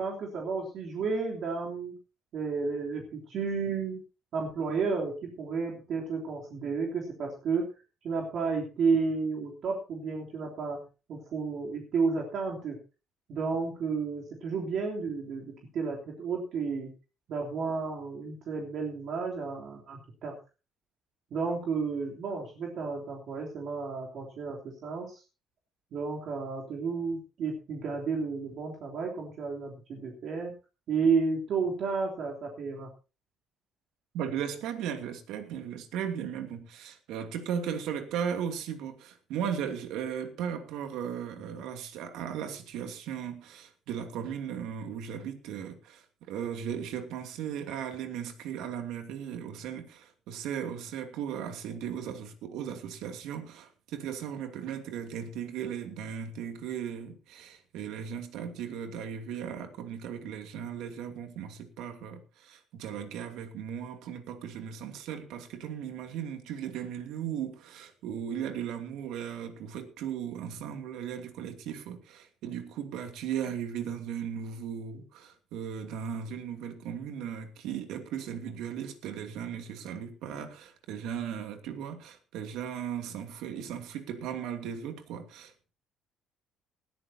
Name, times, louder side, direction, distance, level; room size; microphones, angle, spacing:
voice 1, 0.0-2.0 2.3-4.0 4.3-7.7 8.0-10.8 11.1-12.8 13.3-16.9 17.3-20.4 21.3-25.2 25.9-30.5 30.9-32.9, right 5 dB, 50° right, 3.4 m, -32 dB
voice 2, 34.1-85.7, right 8 dB, 80° right, 2.7 m, -37 dB
19.5 x 14.0 x 2.9 m
cardioid pair, 155°, 0 cm